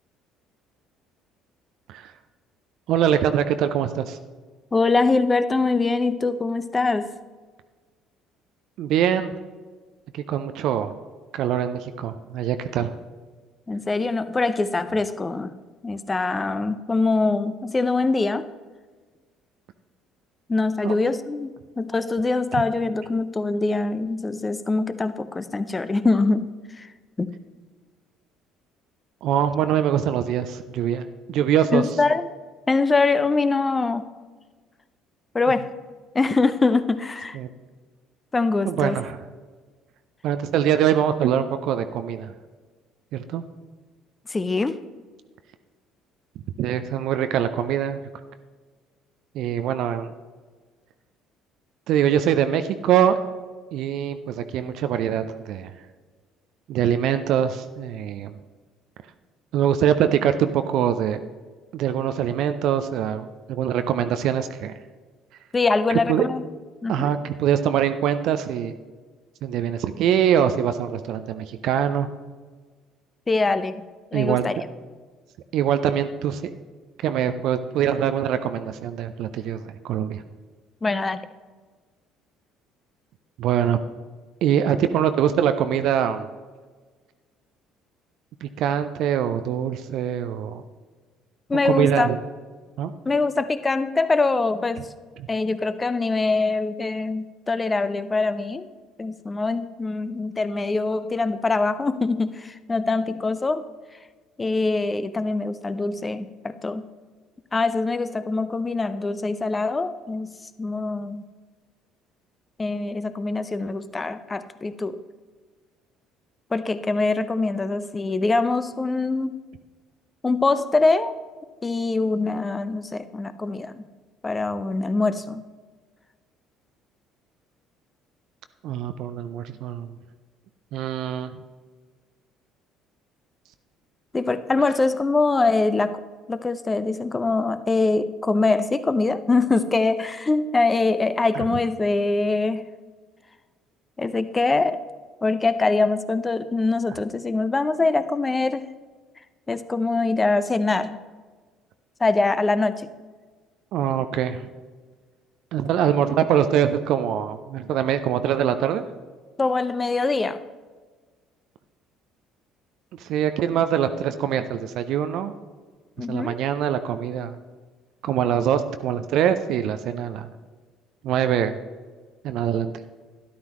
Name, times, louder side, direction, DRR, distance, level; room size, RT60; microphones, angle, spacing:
voice 1, 2.9-4.2 8.8-9.3 10.1-10.9 11.3-12.9 20.8-21.0 29.2-31.8 37.3-37.5 38.7-39.2 40.2-42.3 43.1-43.4 46.6-48.0 49.3-50.1 51.9-53.2 53.7-55.7 56.7-58.3 59.5-61.2 61.7-64.7 65.9-66.3 66.9-68.7 69.4-72.1 74.1-74.6 75.5-76.4 77.0-80.2 83.4-83.8 84.4-86.3 88.4-90.6 91.6-92.2 92.8-92.9 128.6-129.9 130.7-131.4 141.3-141.4 153.7-154.4 155.5-158.8 163.0-165.3 166.1-167.4 168.0-170.3 171.0-171.6 172.2-172.7, right 9 dB, 60° right, 10 dB, 0.5 m, -23 dB
voice 2, 4.7-7.2 13.7-15.5 15.8-18.5 20.5-26.9 27.2-27.3 31.7-32.3 32.7-34.1 35.3-35.7 36.1-37.4 38.3-39.0 44.3-44.8 65.5-66.5 66.8-67.2 73.3-73.9 74.1-74.6 80.8-81.2 91.5-92.1 93.1-94.9 95.3-98.7 99.0-103.7 104.4-106.9 107.5-110.3 110.6-111.2 112.6-115.0 116.5-119.4 120.2-121.2 121.6-123.8 124.2-125.4 134.1-142.7 144.0-144.8 145.2-148.6 149.5-151.0 152.0-152.9 159.4-160.4 166.0-166.4, left 3 dB, 25° left, 13 dB, 0.6 m, -23 dB
12.5 x 11.0 x 3.1 m, 1.4 s
figure-of-eight pair, 55°, 0 cm